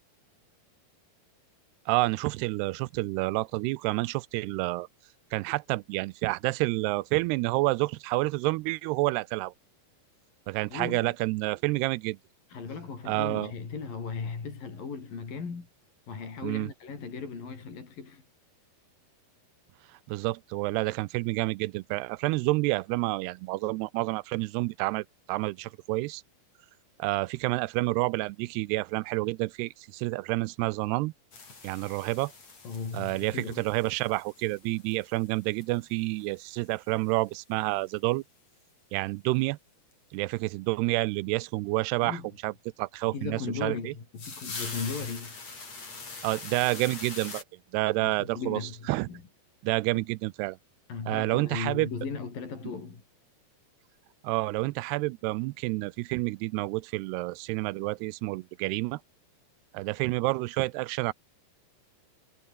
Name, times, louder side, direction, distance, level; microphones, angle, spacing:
voice 1, 1.9-4.9 5.3-9.5 10.5-12.2 13.1-13.5 16.4-16.7 20.1-26.2 27.0-31.1 31.6-32.3 32.9-38.2 38.9-39.6 40.1-42.5 42.8-43.9 46.2-47.4 47.7-48.6 48.9-49.1 49.6-50.6 51.1-51.9 54.2-59.0 59.7-61.1, right 22 dB, 85° right, 2.7 m, -29 dB
voice 2, 10.7-11.1 12.5-15.7 16.1-18.2 32.6-33.7 42.0-42.3 43.0-45.3 48.0-49.2 49.9-50.0 50.9-53.0, left 5 dB, 60° left, 6.8 m, -37 dB
sound 1, 31.3-36.4 36.7-36.8 37.1-37.2 37.4-37.5 38.0-38.1 39.9-40.0 44.2-47.4, left 4 dB, 40° left, 7.1 m, -43 dB
omnidirectional pair, 4.7 m